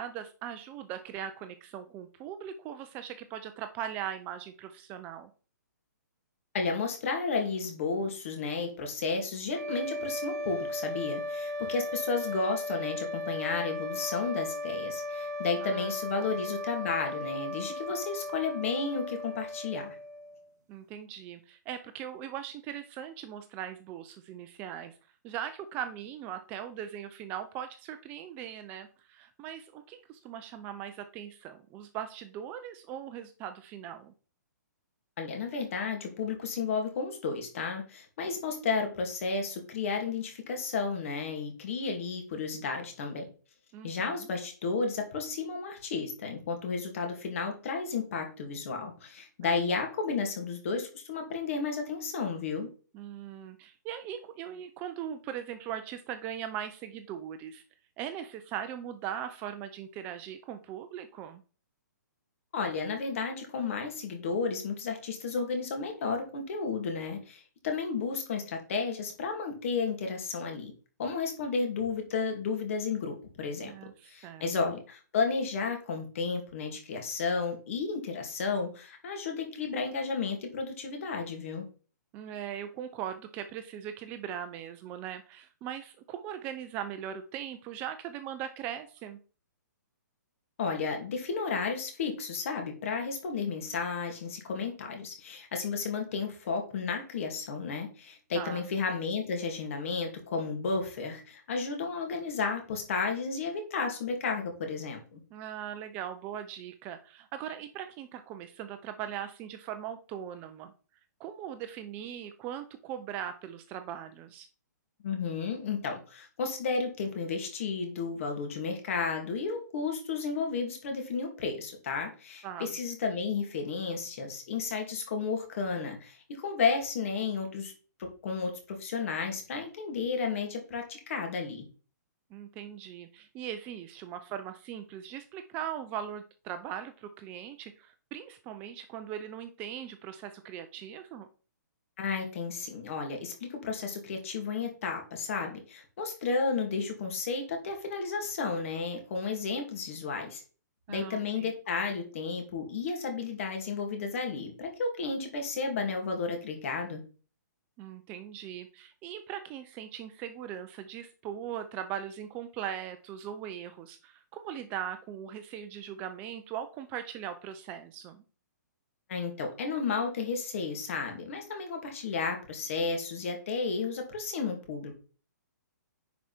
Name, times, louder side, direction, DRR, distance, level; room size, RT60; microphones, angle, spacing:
voice 1, 0.0-5.3 15.6-16.3 20.7-25.0 25.2-34.1 43.7-44.3 49.4-49.8 52.9-57.6 58.0-61.4 73.6-74.7 82.1-89.2 98.3-98.7 105.3-110.7 111.2-114.5 122.4-122.7 132.3-141.3 150.9-151.5 157.8-168.2, right 10 dB, 15° right, 9 dB, 0.5 m, -40 dB
voice 2, 6.5-20.0 35.2-43.2 43.8-52.7 62.5-70.7 71.0-73.7 74.1-81.6 90.6-105.2 115.0-127.7 128.0-131.6 142.0-150.4 150.9-157.0 169.1-174.9, left 4 dB, 45° left, 3 dB, 2.7 m, -32 dB
sound 1, 9.5-20.4, left 1 dB, 70° right, 3.8 m, -36 dB
10.0 x 4.8 x 4.3 m, 0.38 s
hypercardioid pair, 165°, 10 cm